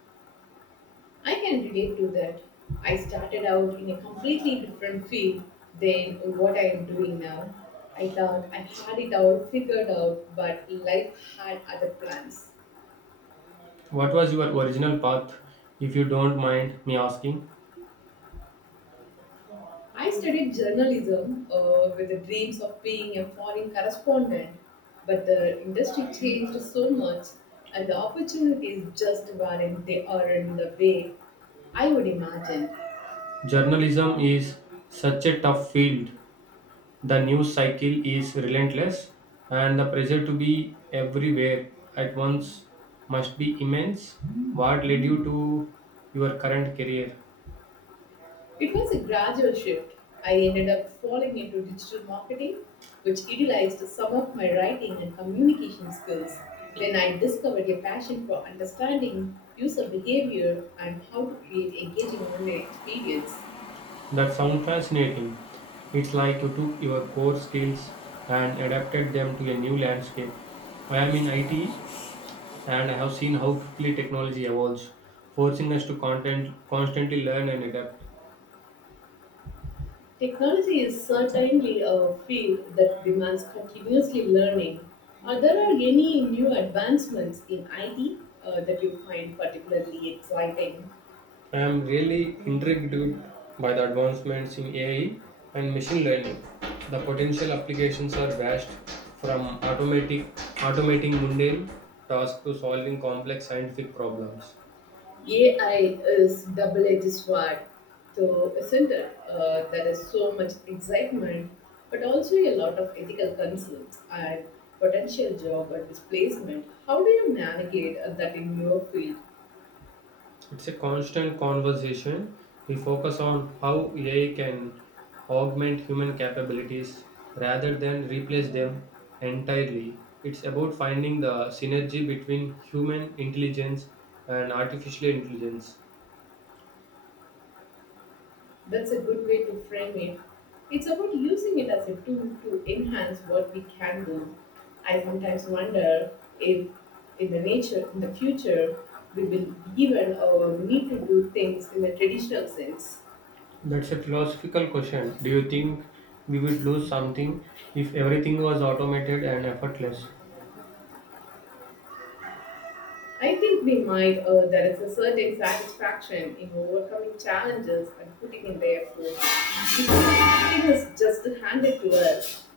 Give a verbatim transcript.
I can relate to that. I started out in a completely different field than what I am doing now. I thought I had it all figured out, but life had other plans. What was your original path, if you don't mind me asking? I studied journalism uh, with the dreams of being a foreign correspondent, but the industry changed so much and the opportunities just weren't they are in the way I would imagine. Journalism is such a tough field. The news cycle is relentless, and the pressure to be everywhere at once must be immense. What led you to your current career? It was a gradual shift. I ended up falling into digital marketing, which utilized some of my writing and communication skills. Then I discovered a passion for understanding user behavior and how to create engaging online experience. That sounds fascinating. It's like you took your core skills and adapted them to a new landscape. I am in I T and I have seen how quickly technology evolves, forcing us to content, constantly learn and adapt. Technology is certainly a field that demands continuously learning. Are there any new advancements in I T uh, that you find particularly exciting? I am really intrigued by the advancements in A I and machine learning. The potential applications are vast, from automatic, automating mundane tasks to solving complex scientific problems. A I is double-edged sword, though isn't it? Uh, there is so much excitement, but also a lot of ethical concerns and potential job displacement. How do you navigate uh, that in your field? It's a constant conversation. We focus on how A I can augment human capabilities rather than replace them entirely. It's about finding the synergy between human intelligence and artificial intelligence. That's a good way to frame it. It's about using it as a tool to enhance what we can do. I sometimes wonder if, in the nature, in the future, we will even uh, need to do things in a traditional sense. That's a philosophical question. Do you think we would lose something if everything was automated and effortless? I think we might. Uh, there is a certain satisfaction in overcoming challenges and putting in the effort. Everything is just handed to us.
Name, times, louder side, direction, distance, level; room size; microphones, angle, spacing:
voice 1, 1.2-2.3 2.8-5.4 5.8-7.5 8.0-11.0 11.4-12.2 20.0-22.6 22.8-24.5 25.1-27.1 27.7-31.1 31.7-32.7 48.6-49.8 50.2-52.6 53.0-56.3 56.8-58.4 58.8-59.3 59.6-63.3 80.3-84.8 85.2-88.1 88.4-90.7 105.2-107.6 108.2-111.4 111.9-113.8 114.1-114.4 114.8-115.8 116.1-116.6 116.9-119.1 138.7-140.1 140.7-143.4 143.8-144.3 144.8-146.1 146.4-146.6 147.2-148.8 149.1-152.7 163.2-167.8 168.4-172.4, left 5 dB, 70° left, 0.7 m, -25 dB
voice 2, 4.1-4.8 7.6-8.2 8.7-8.8 13.6-15.4 15.8-17.4 19.0-19.1 19.5-19.9 25.9-26.7 29.6-29.7 31.6-31.7 32.4-36.2 37.0-39.1 39.5-42.6 43.1-45.7 46.1-47.1 48.2-48.6 50.2-50.3 56.0-57.1 64.1-65.4 65.9-67.9 68.3-70.3 70.9-71.9 72.5-74.9 75.4-78.2 81.3-81.4 85.2-85.3 91.5-96.4 96.9-98.8 99.2-101.7 102.1-104.5 104.9-105.2 109.4-110.1 117.8-117.9 120.6-122.3 122.7-124.7 125.3-127.0 127.4-128.8 129.2-130.0 130.2-133.8 134.3-135.7 153.6-155.8 156.3-157.4 157.7-160.1 160.6-160.7 161.9-163.4 168.5-168.9, right 3 dB, 35° right, 0.9 m, -27 dB
sound 1, 62.0-74.1, left 4 dB, 30° left, 0.5 m, -43 dB
sound 2, 95.9-101.9, right 2 dB, 85° right, 1.3 m, -39 dB
3.5 x 2.0 x 2.6 m
cardioid pair, 90°, 20 cm